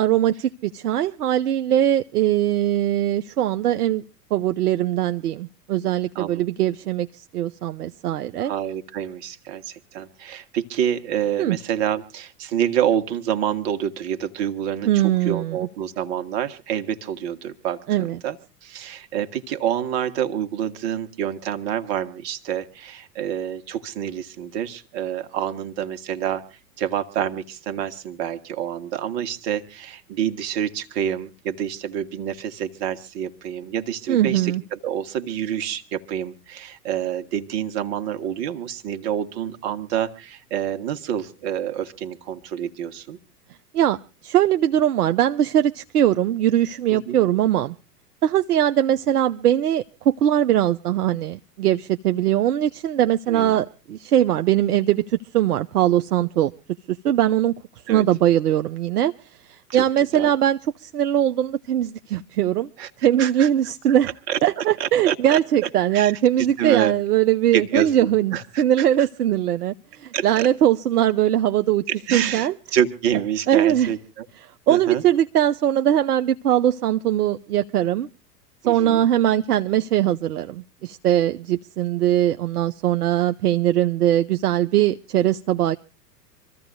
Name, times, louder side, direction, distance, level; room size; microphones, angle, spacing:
voice 1, 0.0-4.0 4.3-8.5 11.4-11.6 14.9-15.6 17.9-18.2 34.1-34.6 43.7-44.0 44.2-47.7 48.2-56.5 56.9-57.5 57.9-59.1 59.5-62.7 63.0-64.1 64.4-71.8 72.1-72.6 73.5-73.9 74.7-78.1 78.7-85.8, right 11 dB, 65° right, 0.7 m, -21 dB
voice 2, 8.4-26.4 26.8-43.2 46.9-47.2 53.3-53.6 57.9-58.0 59.8-59.9 60.1-60.3 62.8-62.9 63.2-63.5 64.3-66.1 66.6-66.9 67.5-68.9 70.1-70.5 71.9-74.2 74.7-75.0 78.6-79.1, right 9 dB, 40° right, 1.5 m, -27 dB
26.0 x 14.5 x 2.5 m
figure-of-eight pair, 95°, 49 cm